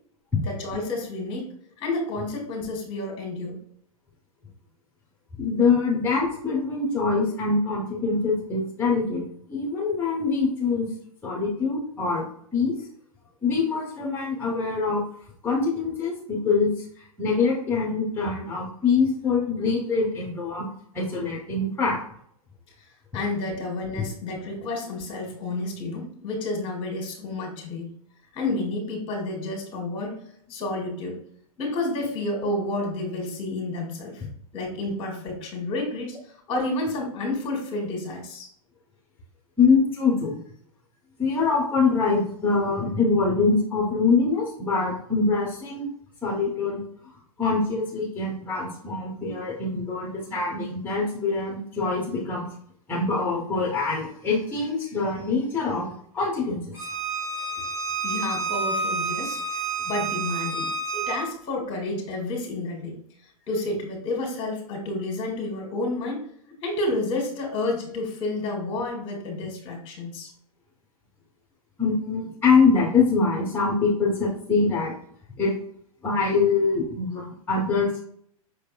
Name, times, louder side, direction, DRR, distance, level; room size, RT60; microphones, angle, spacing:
voice 1, 0.4-1.5 1.8-3.6 23.1-27.9 28.3-30.2 30.5-31.2 31.6-34.2 34.5-38.5 58.0-59.4 59.8-63.0 63.5-66.3 66.6-70.3, left 2 dB, 30° left, 1 dB, 1.7 m, -30 dB
voice 2, 5.4-9.2 9.5-10.9 11.2-12.2 12.5-12.7 13.4-15.0 15.4-20.7 20.9-22.0 24.0-24.1 39.6-40.3 41.2-45.9 46.2-46.8 47.4-52.5 52.9-55.9 56.1-57.0 71.8-74.9 75.4-75.5 76.0-78.0, left 4 dB, 10° left, -4 dB, 1.2 m, -24 dB
Bowed string instrument, 56.7-61.2, right 4 dB, 15° right, 1.8 m, -29 dB
5.7 x 3.3 x 2.5 m, 0.64 s
figure-of-eight pair, 105°, 18 cm